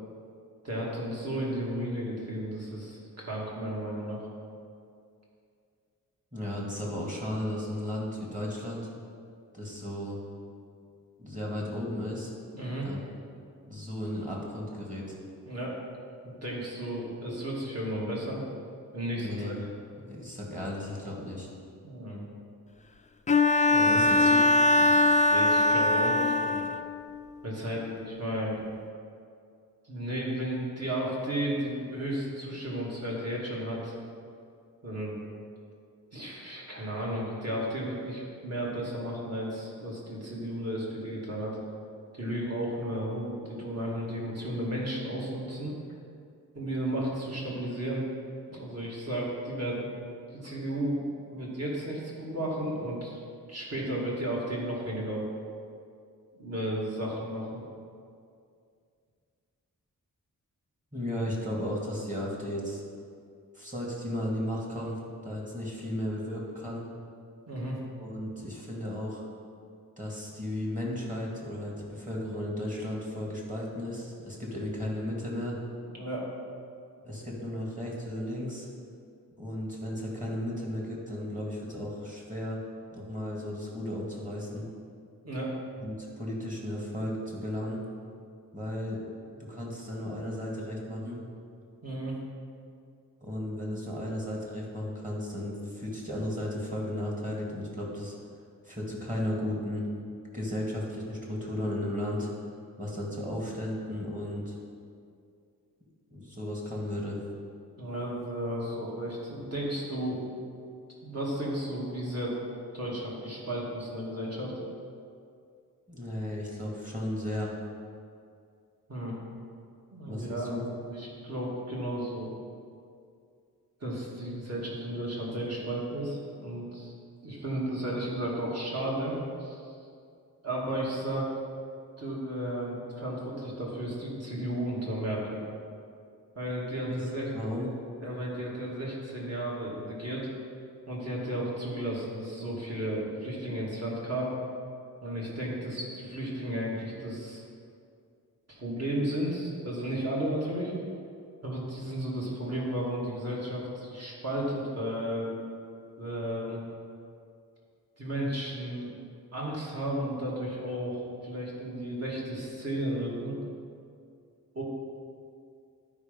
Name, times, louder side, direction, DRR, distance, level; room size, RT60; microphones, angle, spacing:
voice 1, 0.6-4.3 12.5-12.9 15.5-15.8 16.2-18.4 18.9-19.5 21.8-22.3 23.7-24.1 24.8-25.0 25.3-26.6 27.4-28.6 29.8-33.9 34.8-35.2 36.1-41.6 42.1-45.8 46.5-48.1 48.5-49.9 50.3-51.0 51.3-53.2 53.5-55.3 56.4-57.6 67.5-67.8 75.9-76.3 85.2-85.5 91.8-92.2 107.8-110.3 111.0-112.4 112.7-114.5 118.9-119.2 119.9-120.6 120.9-122.3 123.8-126.9 127.2-129.6 130.4-131.3 132.0-135.4 136.4-137.3 138.0-140.3 140.9-144.3 145.0-147.4 148.5-150.7 151.4-155.4 156.0-156.6 158.0-158.9 159.3-163.4 164.5-164.6, right 1 dB, 45° right, -4 dB, 2.4 m, -33 dB
voice 2, 6.3-8.9 9.5-10.2 11.2-12.3 12.8-13.0 13.7-15.2 19.2-19.6 20.0-21.5 23.9-24.5 60.9-62.8 63.5-66.8 68.0-69.2 70.0-75.6 77.0-78.7 79.4-82.6 82.9-84.6 85.8-87.8 88.5-89.0 89.5-91.2 93.2-98.2 98.6-99.9 100.3-102.3 102.8-104.6 106.1-107.2 115.9-117.5 120.1-120.7 136.9-137.7, left 1 dB, 20° right, -3 dB, 2.3 m, -35 dB
Bowed string instrument, 23.3-27.0, left 1 dB, 20° left, 0.3 m, -22 dB
11.5 x 5.3 x 5.3 m, 2.3 s
wide cardioid pair, 105°, 35 cm